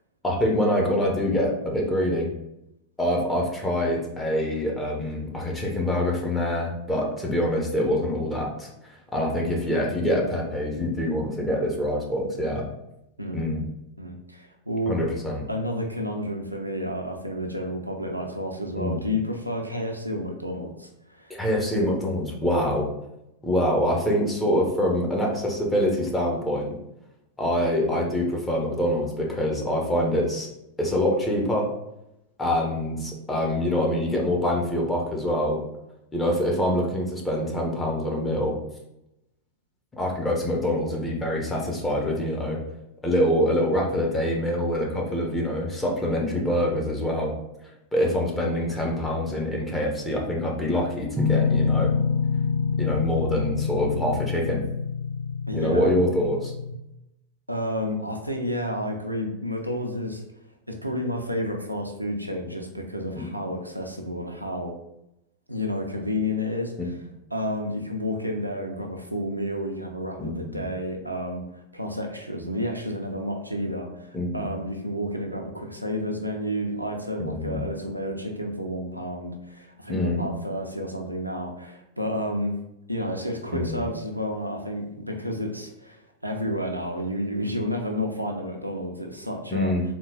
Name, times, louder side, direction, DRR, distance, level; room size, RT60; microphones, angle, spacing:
voice 1, 0.2-2.3 3.0-12.7 13.3-13.6 14.9-15.4 18.7-19.0 21.3-22.9 23.4-26.8 27.4-30.5 30.8-31.7 32.4-35.6 36.1-38.6 39.9-42.6 43.0-47.3 47.9-51.9 52.8-54.7 55.5-56.5 66.8-66.9 70.2-70.6 74.1-74.5 77.2-77.6 79.9-80.3 83.5-83.8 89.5-89.8, left 1 dB, 10° left, -2 dB, 1.0 m, -25 dB
voice 2, 13.2-13.5 14.0-15.0 15.5-21.3 55.5-55.9 57.5-60.2 60.7-64.7 65.5-67.0 67.3-82.6 82.9-89.7, equal, 90° right, 1 dB, 0.6 m, -30 dB
sound 1, 51.2-56.7, left 5 dB, 15° right, 0.5 m, -26 dB
3.8 x 2.5 x 3.7 m, 0.84 s
figure-of-eight pair, 90°, 0 cm